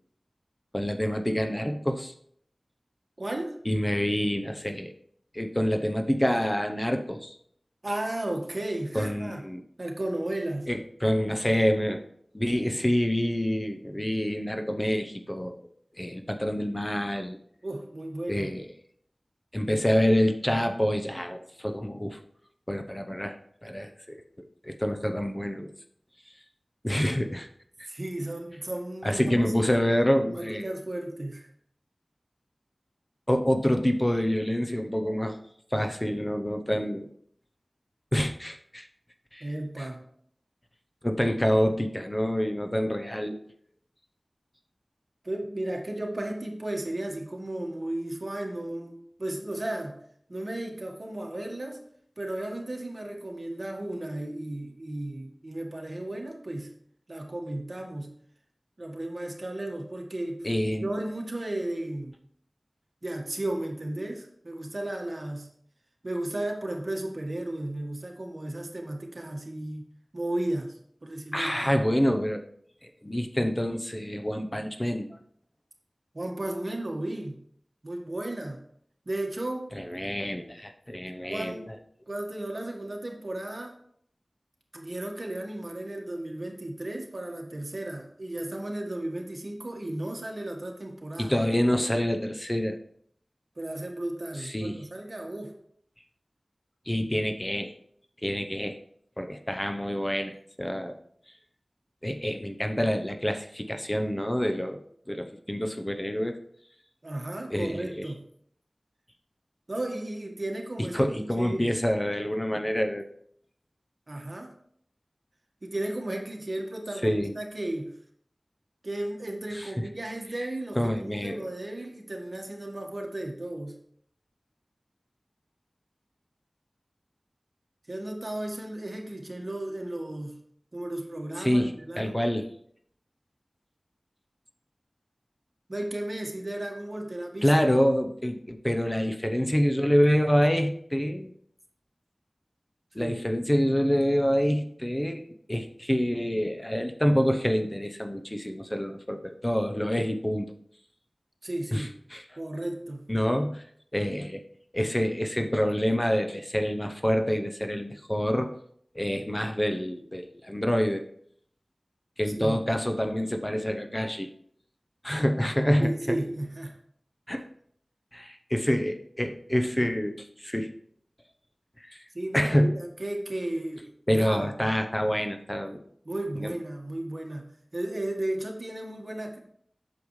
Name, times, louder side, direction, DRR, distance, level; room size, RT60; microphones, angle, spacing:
voice 1, 0.7-2.1 3.7-4.9 5.3-7.4 8.9-9.6 10.7-12.0 12.3-15.6 16.0-17.4 18.3-18.6 19.5-22.2 22.7-25.7 26.8-27.5 27.8-27.9 29.0-30.7 33.3-35.4 35.7-37.1 38.1-38.9 39.3-39.5 41.0-43.4 60.4-60.9 71.3-72.5 72.8-75.1 79.7-81.6 91.2-92.8 94.4-94.8 96.9-97.7 98.2-98.8 99.2-100.9 102.0-104.8 105.1-106.4 107.5-108.1 110.8-113.1 117.0-117.3 119.5-119.9 120.8-121.5 131.4-132.5 137.4-141.3 142.9-145.2 145.5-150.5 151.7-152.2 153.1-153.6 153.9-154.4 154.7-158.6 158.9-161.0 162.2-164.3 165.0-166.2 167.3-167.4 168.1-170.7 171.8-172.1 172.3-172.7 174.1-175.8 176.3-176.5, equal, 20° left, 6 dB, 0.8 m, -27 dB
voice 2, 3.2-3.6 7.8-9.4 9.8-10.7 17.6-18.5 27.9-29.5 30.2-31.5 39.4-40.0 45.2-50.0 50.3-51.8 52.2-56.7 57.1-58.1 58.8-60.5 60.8-62.2 63.0-65.5 66.0-69.8 70.1-71.6 76.1-77.4 77.8-78.6 79.0-79.7 81.3-81.7 82.1-83.8 84.7-91.4 93.6-95.5 107.0-108.3 109.7-111.6 114.1-114.5 115.6-117.9 118.8-123.8 127.9-130.4 130.7-132.4 135.7-137.5 143.0-143.2 151.4-151.9 152.4-153.0 162.3-162.6 165.8-166.7 172.1-174.5 176.0-179.4, right 1 dB, 60° right, 2 dB, 1.5 m, -34 dB
8.3 x 6.9 x 3.2 m, 0.65 s
wide cardioid pair, 45°, 0 cm